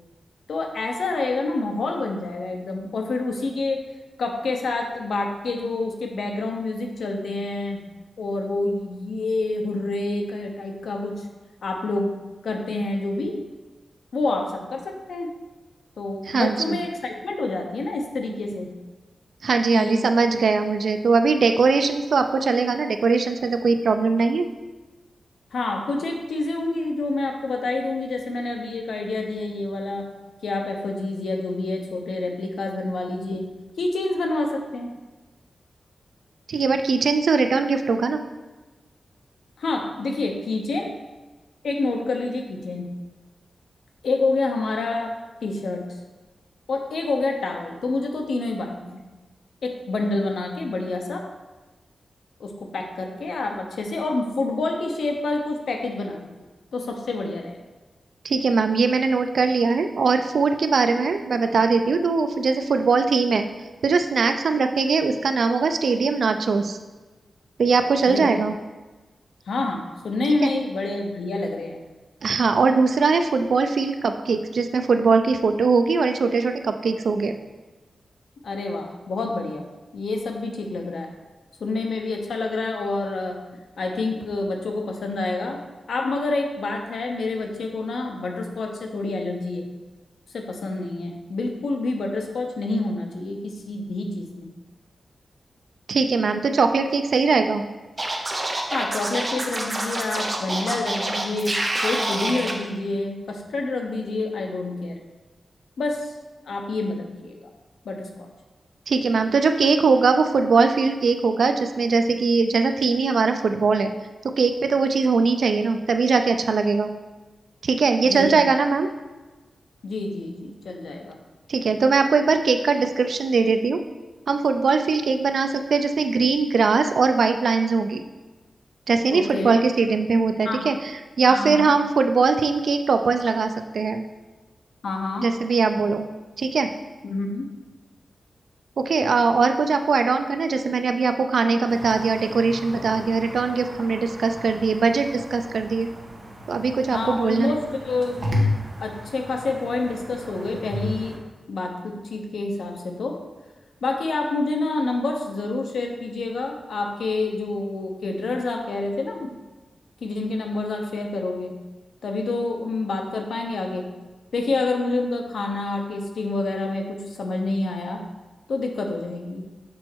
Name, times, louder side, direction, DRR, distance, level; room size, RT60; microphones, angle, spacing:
voice 1, 0.5-3.8 4.2-7.8 8.2-11.2 11.6-12.1 12.4-13.4 14.1-15.3 16.0-18.8 19.7-20.0 25.5-30.1 30.4-33.5 33.8-34.9 39.6-40.9 41.6-42.9 44.0-46.0 46.7-49.0 49.6-51.3 52.4-56.2 56.7-57.6 68.0-68.3 69.5-71.8 78.4-79.6 79.9-81.1 81.6-83.4 83.8-85.6 85.9-89.7 90.3-94.5 98.7-105.0 105.8-106.1 106.5-107.4 107.8-108.3 118.0-118.3 119.8-121.2 129.1-129.6 130.4-130.7 131.3-131.8 134.8-135.3 137.0-137.5 146.9-148.4 148.8-151.2 151.5-153.2 153.8-159.3 160.0-161.6 162.0-163.9 164.3-168.0 168.5-169.5, left 2 dB, 85° left, 3 dB, 0.8 m, -27 dB
voice 2, 16.3-16.8 19.4-24.5 36.5-38.2 58.2-63.5 63.8-66.8 67.6-68.6 70.4-70.5 72.2-77.3 95.9-97.6 108.9-113.9 114.4-116.9 117.6-118.9 121.5-123.8 124.3-128.0 128.9-134.0 135.2-136.1 136.4-136.7 138.8-145.9 146.5-147.6, right 4 dB, 70° right, 7 dB, 0.4 m, -21 dB
Scratching (performance technique), 98.0-102.5, right 1 dB, 25° right, 0.8 m, -27 dB
sound 1, 141.7-151.2, left 1 dB, 45° right, 1.1 m, -33 dB
6.2 x 4.2 x 4.5 m, 1.2 s
wide cardioid pair, 135°, 0 cm